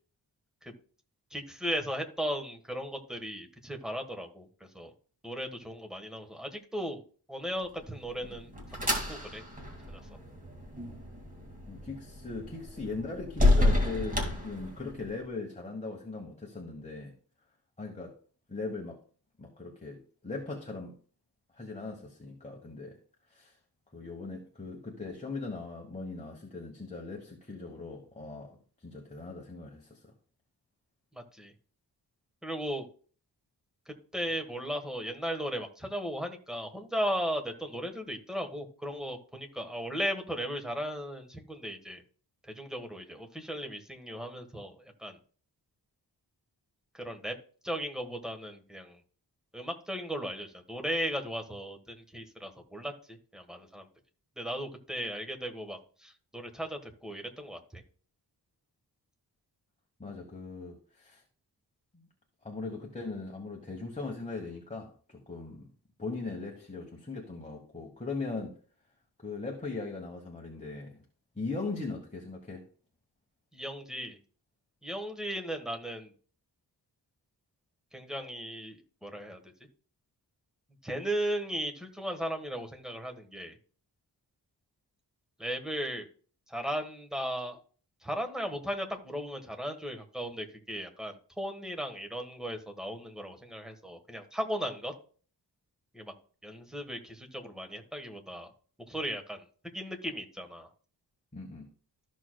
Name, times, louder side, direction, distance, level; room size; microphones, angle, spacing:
voice 1, 1.3-4.9 5.2-7.0 7.3-8.5 8.8-9.4 9.9-10.0 31.1-31.5 32.4-32.9 33.9-42.0 42.5-45.2 46.9-47.3 47.6-49.0 49.5-53.9 54.4-57.8 73.5-74.2 74.8-76.1 77.9-79.4 80.8-83.6 85.4-86.1 86.5-87.6 88.0-94.9 95.9-96.1 96.4-98.5 98.9-99.4 99.7-100.7, equal, ahead, 1.2 m, -36 dB
sound 1, 7.8-15.2, left 2 dB, 20° right, 2.2 m, -30 dB
voice 2, 11.7-17.1 17.8-18.1 18.5-19.0 19.4-21.0 21.5-23.0 23.3-23.6 23.9-30.1 60.0-61.2 61.9-62.0 62.4-65.7 66.0-68.6 69.2-71.0 71.4-72.7 101.3-101.7, left 3 dB, 15° left, 1.1 m, -39 dB
13.5 x 6.3 x 2.2 m
wide cardioid pair, 120°, 41 cm